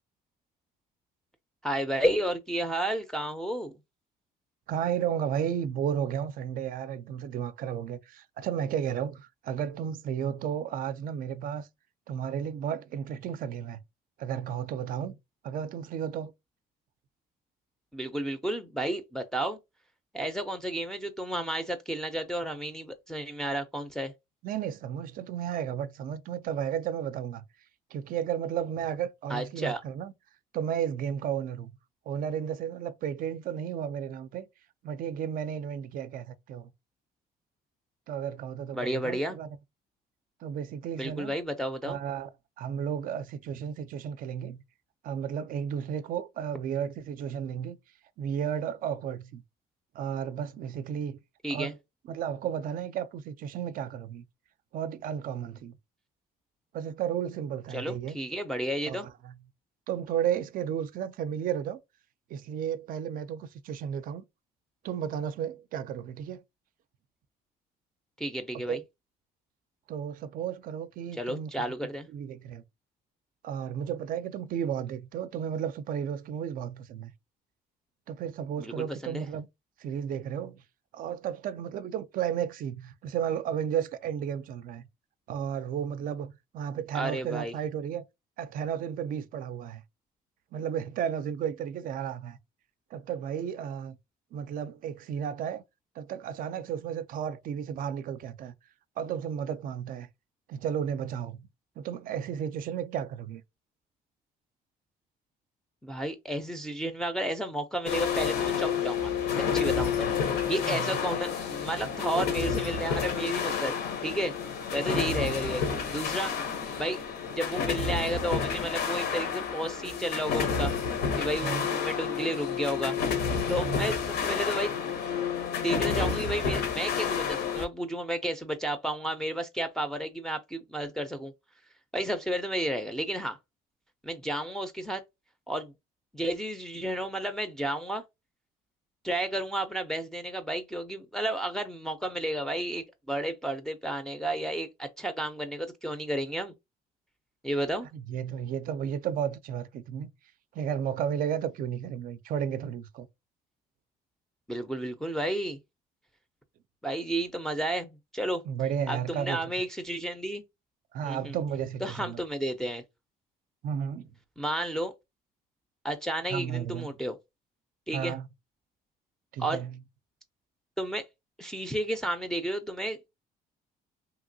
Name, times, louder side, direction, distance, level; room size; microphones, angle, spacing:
voice 1, 1.6-3.7 17.9-19.6 20.1-24.1 29.3-29.8 38.7-39.4 41.0-42.0 51.4-51.7 57.7-59.1 68.2-68.8 71.1-72.1 78.6-79.3 86.9-87.5 105.8-113.7 114.0-114.3 114.7-116.3 116.8-117.0 117.3-120.7 121.1-123.0 123.5-124.7 125.6-131.3 131.9-133.4 134.0-135.0 135.5-135.7 136.1-138.0 139.0-146.5 147.4-147.9 154.5-155.6 156.8-158.4 158.9-160.4 161.0-161.4 161.8-162.8 164.4-164.9 165.8-167.2 167.9-168.2 169.4-169.6 170.8-171.1 171.4-173.1, right 1 dB, 5° left, 0.4 m, -32 dB
voice 2, 4.7-11.7 12.1-13.8 14.2-15.2 15.4-16.3 24.4-27.4 27.9-30.1 30.5-31.7 32.1-34.5 34.8-36.7 38.1-39.5 40.4-41.4 41.8-42.3 42.6-44.6 45.0-47.8 48.2-49.4 49.9-51.2 51.5-51.8 52.1-54.2 54.7-55.8 56.7-58.2 58.9-59.3 59.9-61.8 62.3-64.2 64.8-66.4 68.6-68.8 69.9-71.7 72.1-72.6 73.4-77.1 78.1-79.5 79.8-80.6 80.9-84.8 85.3-88.0 88.4-89.8 90.5-92.4 92.9-94.0 94.3-95.6 96.0-98.5 99.0-100.1 100.5-101.5 101.8-103.4 110.7-110.9 114.9-115.2 121.4-121.7 123.6-124.0 147.9-150.1 150.5-153.1 158.5-159.4 160.9-162.2 163.6-164.1 166.3-166.9 167.9-168.3 169.3-169.8, right 8 dB, 55° right, 0.4 m, -33 dB
sound 1, 107.9-127.7, left 6 dB, 70° left, 0.8 m, -30 dB
2.9 x 2.8 x 2.6 m
cardioid pair, 110°, 17 cm